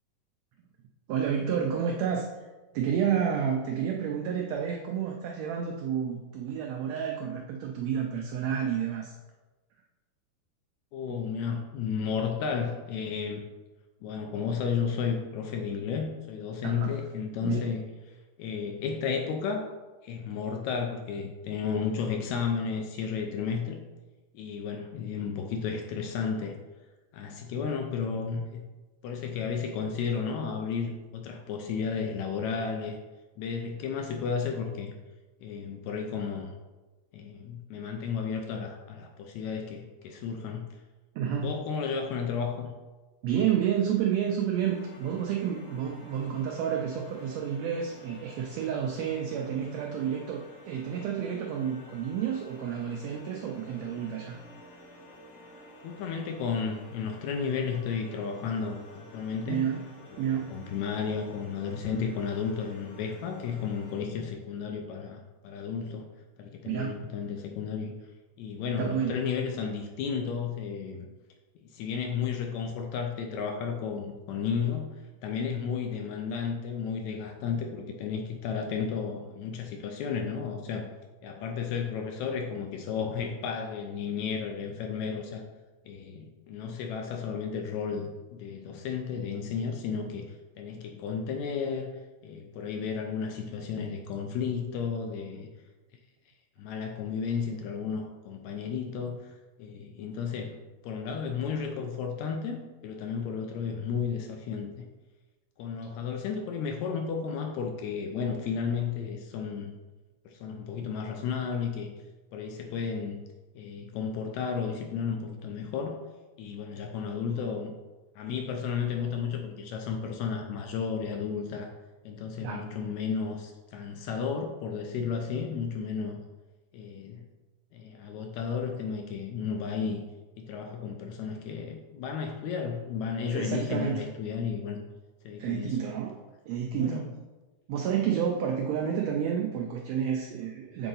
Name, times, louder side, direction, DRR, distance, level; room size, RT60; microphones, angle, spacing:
voice 1, 1.1-2.4 2.7-9.1 16.6-17.0 17.4-17.7 41.1-41.6 43.2-54.4 59.5-59.9 60.2-60.6 66.7-66.9 68.8-69.2 122.4-122.7 133.3-134.0 135.4-137.1 137.7-140.9, right 8 dB, 90° right, 1 dB, 1.5 m, -30 dB
voice 2, 10.9-13.4 14.0-17.8 18.1-19.7 20.0-23.8 24.3-26.5 27.1-28.6 29.0-33.0 33.4-34.9 35.4-36.6 37.1-40.7 41.4-42.7 55.8-59.6 60.2-66.1 66.4-67.9 68.4-71.1 71.7-74.9 75.2-80.9 81.2-85.4 85.9-90.3 90.6-91.9 92.2-95.5 96.6-100.6 100.8-102.6 102.8-104.9 105.6-109.8 110.3-111.9 112.3-113.2 113.6-116.0 116.4-117.7 118.2-121.7 122.0-126.2 126.7-127.2 127.7-130.0 130.4-134.8 135.2-135.8 136.7-137.1, left 6 dB, 80° left, 3 dB, 1.7 m, -33 dB
sound 1, 44.6-64.0, left 1 dB, 65° left, 2.1 m, -51 dB
7.0 x 3.9 x 3.8 m, 1.2 s
omnidirectional pair, 3.6 m